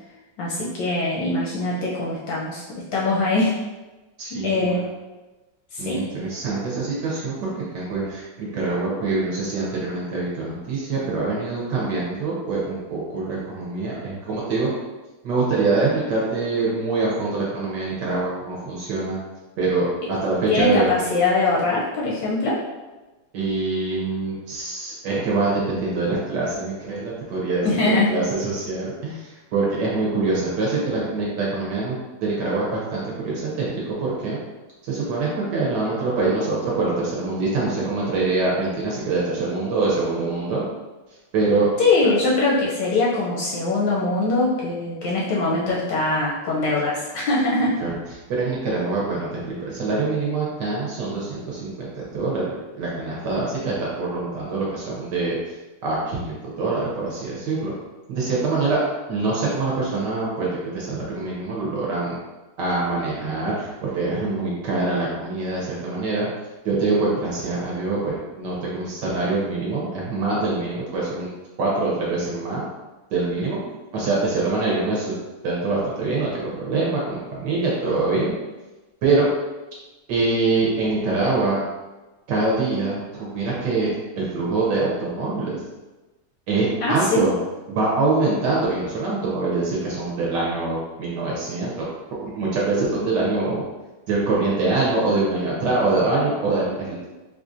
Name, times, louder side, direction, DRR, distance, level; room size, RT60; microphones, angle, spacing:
voice 1, 0.4-2.6 2.9-3.5 4.4-4.9 5.7-6.0 20.5-22.6 27.6-28.1 41.8-47.8 86.8-87.3, left 2 dB, 75° left, -5 dB, 1.1 m, -22 dB
voice 2, 4.2-4.7 5.8-14.7 15.2-19.2 19.6-20.9 23.3-31.9 32.2-34.4 34.8-40.6 41.3-41.7 47.8-47.9 48.3-55.4 55.8-57.7 58.1-58.8 59.1-62.2 62.6-66.3 66.6-71.3 71.6-72.7 73.1-73.6 73.9-75.1 75.4-78.3 79.0-79.3 80.1-81.6 82.3-83.9 84.2-85.6 86.5-87.4 87.7-91.9 92.2-93.6 94.1-97.1, right 3 dB, 70° right, -5 dB, 1.1 m, -24 dB
4.1 x 2.4 x 2.5 m, 1.1 s
omnidirectional pair, 2.4 m